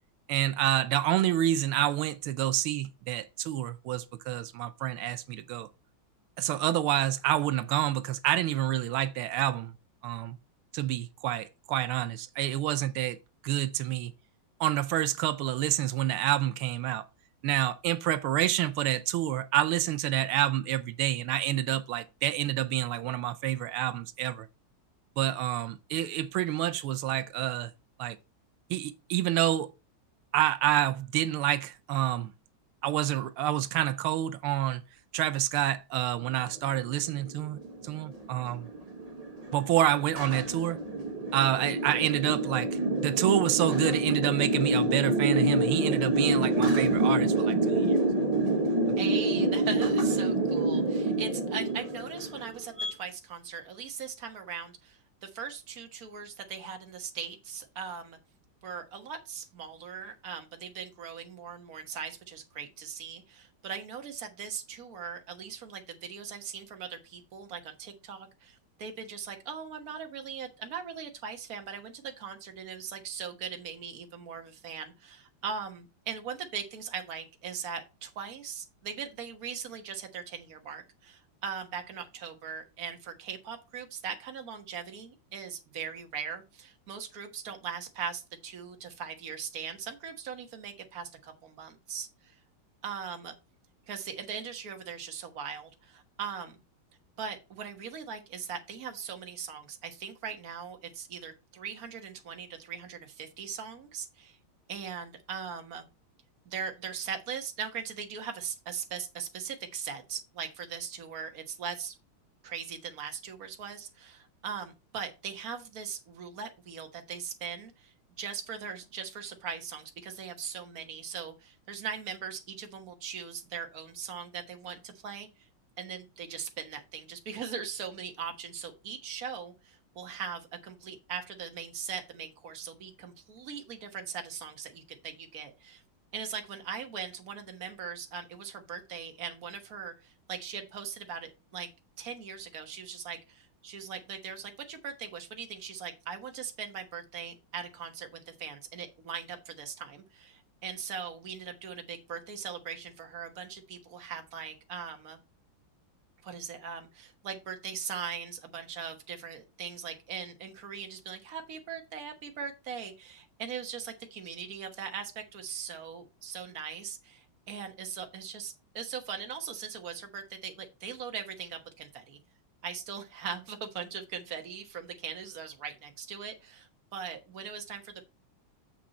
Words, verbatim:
And, uh, the only reason I went to go see that tour was because my friend asked me to go. So otherwise, I wouldn't have gone because I didn't even really like that album, um, to be quite quite honest. I It wasn't that good to me on the first couple of listens when the album came out. Now, in preparation for that tour, I listened to that album every day, and I ended up like that ended up being like one of my favorite albums ever. But, um, it it pretty much was like, uh, like, e e even though I I didn't like, um I wasn't I was kinda cold on Travis Scott, uh, when I started listening to him to him, um, before I went on that tour, uh, I I ended up like the tour was so good, it ended up making me a better fan of him, and he ended up being like my favorite artist for like two years. Hey, that is so cool. It's I, I've noticed when I was at the Twice concert, at least this time around, the first two tours that they had in the States um, were a lot smaller, um, but they've been growing more and more in size, which is great to see. But I noticed that this tour, at least from like the videos I've seen from other people, like on TikTok, they've been just like, "Oh, I'm not a really a, I'm not really a Twice fan, but I went to the concert and it was like so good, it made me even more of a fan." Um, and one of the big things I like is that Twice, they've been they recently just hit their ten year mark, um, back in October. And for K-pop groups, that kind of longevity is very rare. Most groups don't last past the two to five year stand. Some groups don't even make it past a couple months. Um, because the the industry over there is just so wild. Um, but what I really like is that they have so many songs. I think right now it's either three hundred twenty to three hundred fifty songs, and um, their their set list. Now, granted, they do have a, s- a, spec- a specific set. Like for this tour, it's less crazy than last tour's was. Um, but they have this roulette wheel that they spin just for their just for surprise songs because they have so many. So there's nine members. Each of them will choose their own song that they want to play, and then they just spin that thing just because there's so many options. So each show will have a complete after the main set, the main course. There'll be completely different set of songs that you get that you get. And it's like when I went, one of the members, um, it was her birthday, and one of her, like, she had posted about it like ten years ago. She was just like, she was like, like, there was like, "What's your birthday wish? What do you think?" She's like, "I want to spend my birthday at a concert with the fans." And it lined up for this time. And so we ended up doing a big birthday celebration for her. A bunch of people had like, um, what is it um like birthday signs, a bunch of different things like in in Korean, just be like happy birthday, happy birthday. And it was just like the community of that aspect was so so nice. And it's so it's just it's so fun. And also, since it was her birthday, they like they load everything up with confetti. I still have a bunch of confetti from the cannons that was right next to it. But when it was time for the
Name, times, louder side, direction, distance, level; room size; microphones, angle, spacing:
voice 1, 0.3-5.7 6.4-9.7 10.0-10.4 10.7-13.2 13.4-14.1 14.6-17.1 17.4-24.5 25.2-27.7 28.0-28.2 28.7-29.7 30.3-32.3 32.8-34.8 35.1-38.7 39.5-40.8 41.3-48.0 48.9-49.0, right 13 dB, 90° right, 1.5 m, -28 dB
sound 1, 36.5-52.9, right 2 dB, 20° right, 1.2 m, -27 dB
voice 2, 49.0-58.2 58.6-92.4 92.8-93.3 93.9-96.6 97.2-104.4 104.7-105.8 106.4-111.9 112.4-125.3 125.8-135.8 136.1-141.7 142.0-155.2 156.2-172.2 172.6-178.0, right 7 dB, 50° right, 1.6 m, -40 dB
7.4 x 5.9 x 4.1 m
omnidirectional pair, 2.3 m